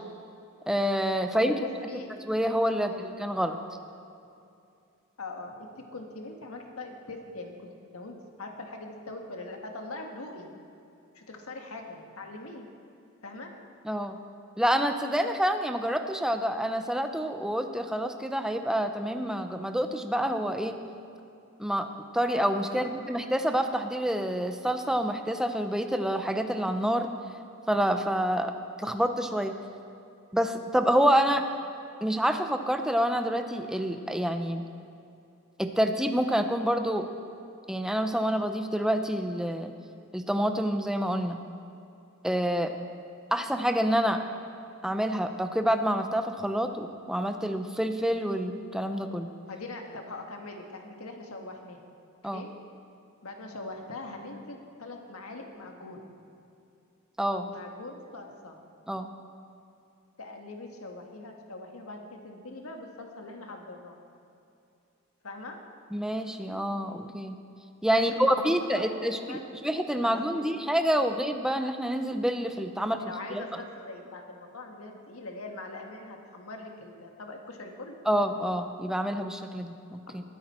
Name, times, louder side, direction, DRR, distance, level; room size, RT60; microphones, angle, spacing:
voice 1, 0.7-1.6 2.3-3.6 13.8-14.2 14.6-20.8 21.6-27.1 27.7-28.5 28.8-29.5 30.3-31.4 32.0-34.6 35.6-37.1 37.7-39.7 40.1-41.4 42.2-42.7 43.3-44.2 44.8-49.3 52.2-52.4 57.2-57.5 58.9-59.1 65.9-67.4 67.8-73.0 73.3-73.4 78.1-80.2, equal, 5° right, 6 dB, 0.6 m, -27 dB
voice 2, 1.3-2.1 2.7-3.0 5.2-8.1 8.4-10.5 11.1-12.7 13.2-13.5 22.7-23.0 31.3-31.4 49.5-51.8 52.3-52.5 53.2-56.1 57.5-58.6 60.2-64.0 65.2-65.6 67.9-69.5 69.9-70.4 72.8-77.9, left 2 dB, 85° left, 3 dB, 1.6 m, -42 dB
20.5 x 10.0 x 4.4 m, 2.6 s
head